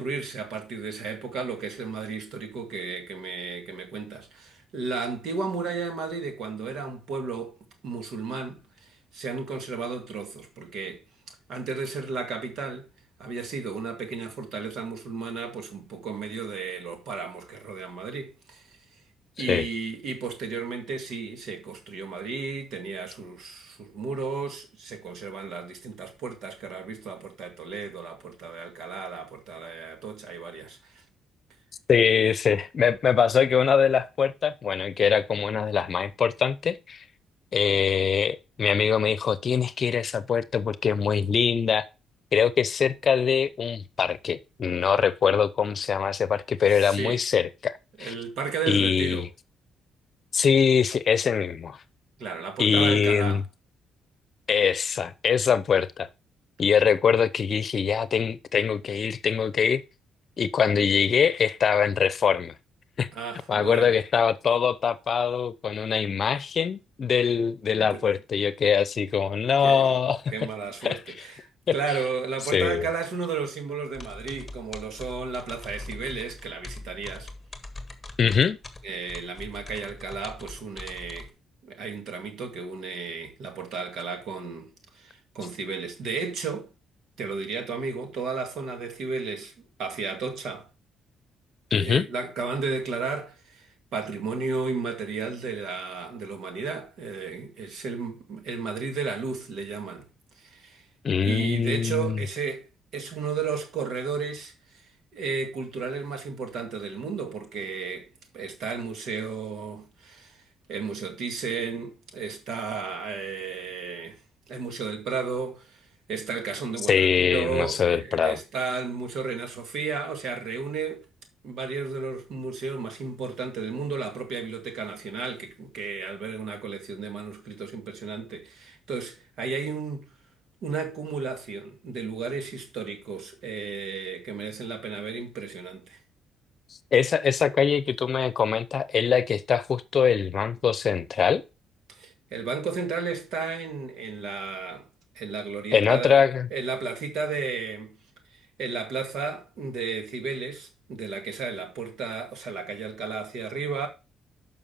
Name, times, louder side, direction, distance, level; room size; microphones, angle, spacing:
voice 1, 0.0-7.5 7.8-12.9 13.2-18.8 19.4-31.0 46.8-47.2 48.0-49.3 52.2-53.4 63.1-64.0 67.7-68.0 69.6-70.0 70.3-77.3 78.8-81.3 81.6-86.7 87.2-89.5 89.8-90.7 91.7-100.1 100.4-100.8 101.2-102.7 102.9-108.1 108.3-110.4 110.7-114.2 114.5-115.8 116.1-121.1 121.4-130.1 130.6-136.0 141.9-144.8 145.1-146.2 146.5-148.0 148.3-153.9, right 5 dB, 70° right, 2.0 m, -33 dB
voice 2, 31.9-37.0 37.5-41.8 42.3-48.1 48.7-49.3 50.3-51.8 52.6-53.4 54.5-56.1 56.6-59.8 60.4-62.5 63.0-63.1 63.5-70.2 70.8-71.0 71.7-71.8 72.5-72.9 78.2-78.6 91.7-92.1 101.0-102.2 116.9-118.4 136.9-141.4 145.7-146.5, left 7 dB, 50° left, 0.7 m, -23 dB
sound 1, 73.9-81.3, left 2 dB, 15° left, 1.5 m, -42 dB
6.9 x 5.5 x 5.7 m
cardioid pair, 90°, 0 cm